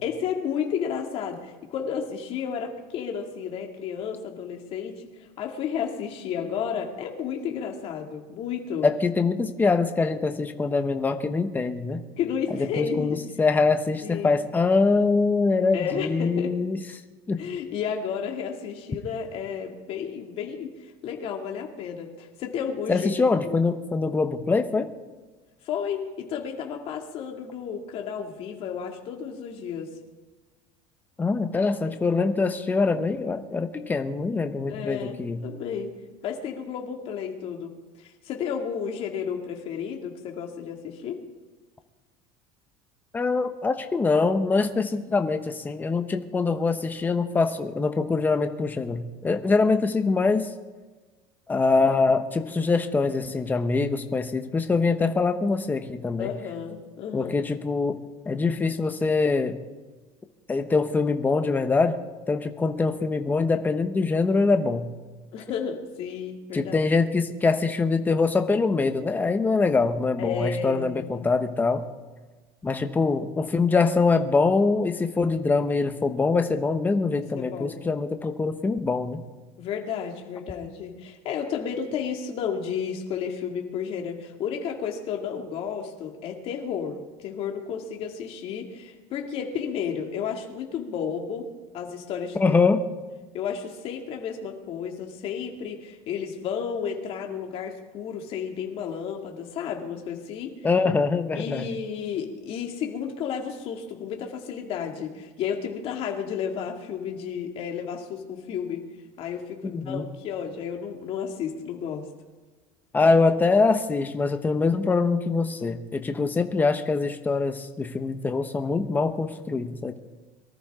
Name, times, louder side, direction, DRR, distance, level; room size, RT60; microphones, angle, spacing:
voice 1, 0.0-5.0 5.4-8.9 12.2-13.2 14.0-14.3 15.7-16.6 17.4-20.7 21.0-23.1 23.4-23.6 25.6-30.0 31.9-32.0 34.7-36.0 36.2-37.8 38.2-41.2 56.2-57.3 65.3-66.9 70.2-71.3 77.4-77.8 79.6-92.4 93.3-100.7 101.3-108.9 109.2-112.1, left 7 dB, 45° left, 2 dB, 2.5 m, -32 dB
voice 2, 8.8-12.0 12.6-16.8 17.3-17.4 22.9-24.9 31.2-35.5 43.1-50.5 51.5-56.3 57.1-58.0 58.3-59.6 60.5-62.0 62.3-64.9 66.5-71.8 72.6-79.2 92.4-92.8 100.6-101.7 109.7-110.0 112.9-120.0, left 4 dB, 15° left, 7 dB, 1.0 m, -24 dB
23.5 x 13.5 x 3.7 m, 1.3 s
cardioid pair, 150°, 13 cm